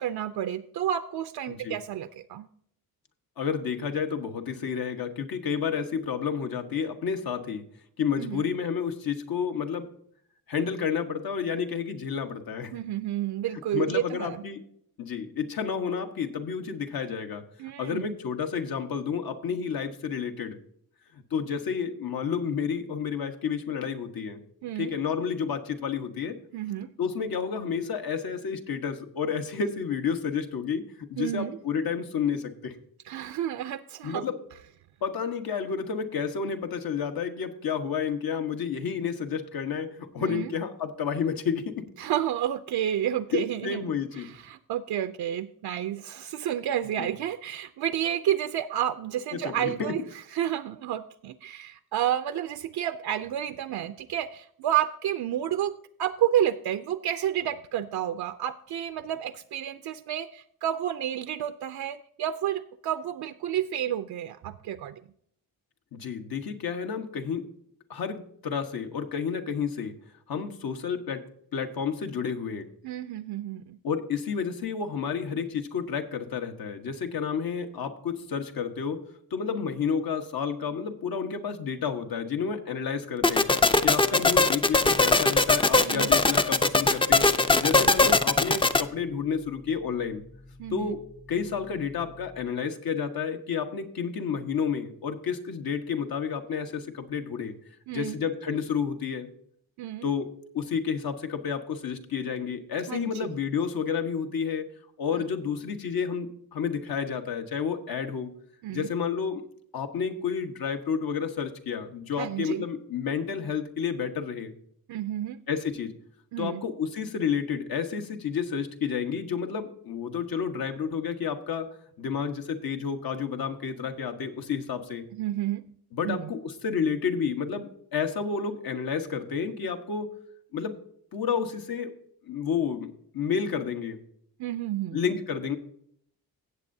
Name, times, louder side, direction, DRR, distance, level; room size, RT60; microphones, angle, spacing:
voice 1, 0.0-2.5 8.2-8.5 12.7-14.4 17.6-18.1 24.6-24.9 26.5-26.9 31.2-31.6 33.1-34.2 40.2-40.5 42.0-43.8 44.4-50.0 50.3-55.7 56.0-65.0 72.8-73.8 85.8-86.1 90.6-90.9 97.9-98.2 99.8-100.0 102.9-103.4 105.1-105.2 108.6-108.9 112.2-112.7 114.9-115.4 116.3-116.6 125.1-125.6 126.0-126.3 134.4-135.2, right 11 dB, 75° right, 10 dB, 0.5 m, -30 dB
voice 2, 3.4-7.6 8.0-9.9 10.5-12.7 13.5-14.6 15.0-17.4 17.8-20.6 21.1-24.4 24.8-26.4 27.0-32.8 34.0-34.4 35.0-41.8 43.3-44.3 47.0-47.1 49.3-50.0 65.9-67.5 67.9-69.9 70.3-71.2 71.5-72.7 73.8-79.0 79.3-83.5 83.8-87.3 87.6-90.2 90.7-91.0 91.3-97.5 97.9-99.3 100.0-100.3 100.5-104.7 105.0-108.3 108.7-109.4 109.7-114.5 115.5-115.9 116.4-121.7 122.0-125.0 125.9-130.1 130.5-130.7 131.1-131.9 132.3-134.0 134.9-135.6, left 6 dB, 70° left, 6 dB, 1.3 m, -30 dB
sound 1, 83.2-88.8, left 3 dB, 15° left, 0.4 m, -20 dB
16.5 x 7.7 x 2.7 m, 0.66 s
wide cardioid pair, 120°, 38 cm